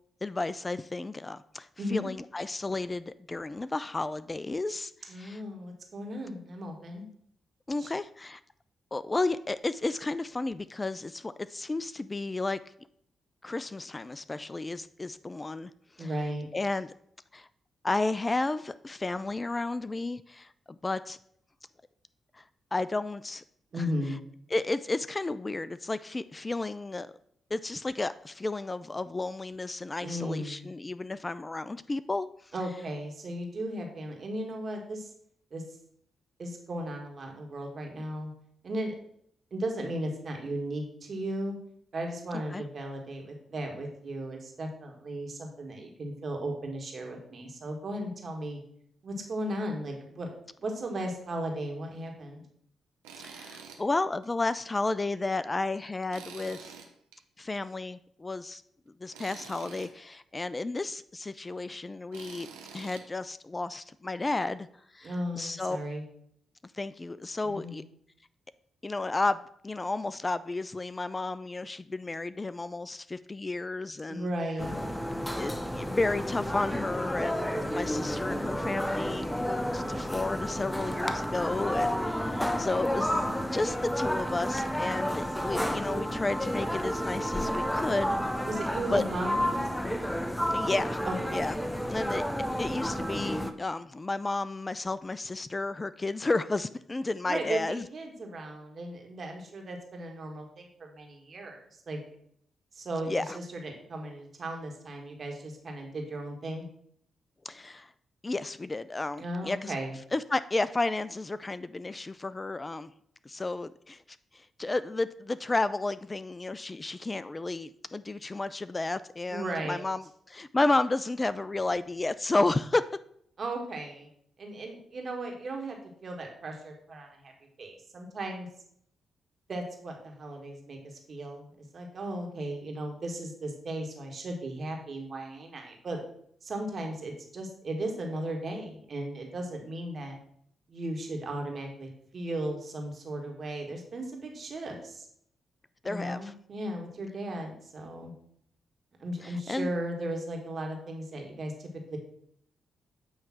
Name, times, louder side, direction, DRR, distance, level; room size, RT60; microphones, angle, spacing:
voice 1, 0.2-4.9 5.2-5.4 7.7-8.4 8.9-12.6 13.4-15.7 16.0-16.1 16.5-16.9 17.3-17.5 17.8-21.2 22.4-22.5 22.7-23.4 23.8-23.9 24.5-27.1 27.5-32.3 42.5-42.6 53.2-56.7 57.4-58.6 59.0-62.5 62.7-64.7 64.9-65.8 66.7-67.8 68.8-74.3 75.3-83.2 83.5-88.2 88.9-89.0 90.5-91.0 91.3-91.6 91.9-92.2 92.6-97.8 103.1-103.4 107.4-107.9 108.2-109.7 110.1-112.9 113.3-114.0 114.3-122.8 145.8-146.3 149.2-149.7, left 2 dB, 30° left, 15 dB, 0.4 m, -32 dB
voice 2, 1.8-2.1 5.1-7.1 7.8-7.9 16.0-16.5 23.7-24.2 30.0-30.7 32.5-35.1 35.5-35.6 36.4-38.3 38.6-38.9 39.5-41.6 41.9-48.6 49.0-50.3 50.6-52.4 65.0-66.0 67.4-67.8 74.1-74.7 88.4-89.9 91.1-91.4 91.8-91.9 97.3-102.0 102.7-106.7 109.2-109.9 119.3-119.8 123.4-124.1 124.4-125.8 126.0-127.3 127.6-128.5 129.5-131.4 131.7-136.0 136.4-140.1 140.7-145.1 145.8-148.1 149.0-152.0, right 1 dB, 55° right, 2 dB, 1.9 m, -36 dB
Tools, 53.0-53.8 54.2-54.3 56.1-57.2 59.1-59.9 62.1-63.0, right 6 dB, 90° right, 0.7 m, -47 dB
sound 1, 74.6-93.5, equal, 5° left, 0.8 m, -31 dB
8.8 x 3.2 x 6.0 m, 0.67 s
hypercardioid pair, 45°, 0 cm